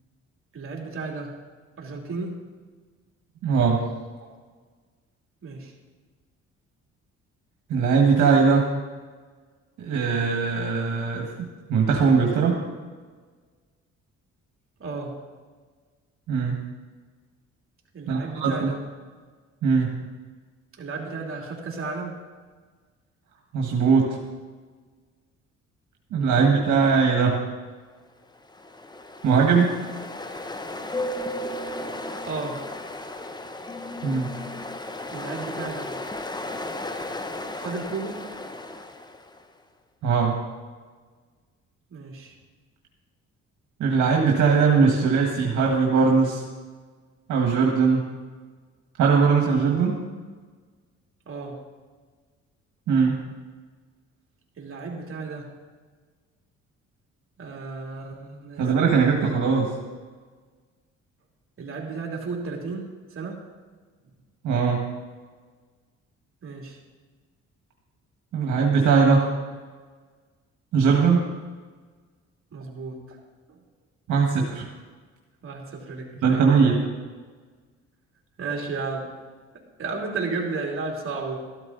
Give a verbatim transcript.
اللعيب بتاعي ده أرجنتيني. اه. ماشي. اللعيب بتاعي ده آه، منتخب انجلترا. اه. مم. اللعيب بتاعي ده مم. اللعيب بتاعي ده خد كأس العالم. مظبوط. اللعيب بتاعي ده مهاجم. اه. مم. اللعيب بتاعي ده خد الكورة. اه. ماشي. اللعيب بتاعي ده من الثلاثي هارفي بارنس أو جوردن. هارفي بارنس أو جوردن. اه. مم. اللعيب بتاعي ده آه... خلي بالك أنا جبته خلاص. اللعيب بتاعي ده فوق ال ثلاثين سنة. اه. ماشي. اللعيب بتاعي ده جوردن. مظبوط. واحد صفر. واحد صفر ليك. ده أنت ميت. ماشي يا عم. يا عم انت اللي جايب لي لاعب صعب.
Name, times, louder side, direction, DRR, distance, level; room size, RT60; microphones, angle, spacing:
voice 1, 0.5-1.4 1.8-2.4 4.2-4.3 5.4-5.7 14.8-15.2 17.9-18.8 20.8-22.2 26.3-26.7 32.3-32.7 35.1-35.9 37.6-38.2 41.9-42.4 51.2-51.7 54.6-55.6 57.4-59.3 61.6-63.4 64.0-64.1 66.4-66.8 72.5-73.2 73.5-73.6 75.4-76.9 78.4-79.2 79.5-81.4, right 4 dB, 45° right, 0 dB, 3.1 m, -34 dB
voice 2, 3.4-3.9 7.7-8.7 9.8-12.6 16.3-16.6 18.1-18.7 19.6-20.0 23.5-24.2 26.1-27.4 29.2-29.8 34.0-34.3 40.0-40.3 43.8-46.4 47.3-48.0 49.0-50.0 52.9-53.2 58.6-59.7 64.4-64.9 68.3-69.3 70.7-71.2 74.1-74.6 76.2-76.8, right 5 dB, 75° right, 0 dB, 1.7 m, -20 dB
Ocean, 28.4-39.4, left 1 dB, 15° left, 0.9 m, -35 dB
13.5 x 12.5 x 4.0 m, 1.5 s
cardioid pair, 90°, 30 cm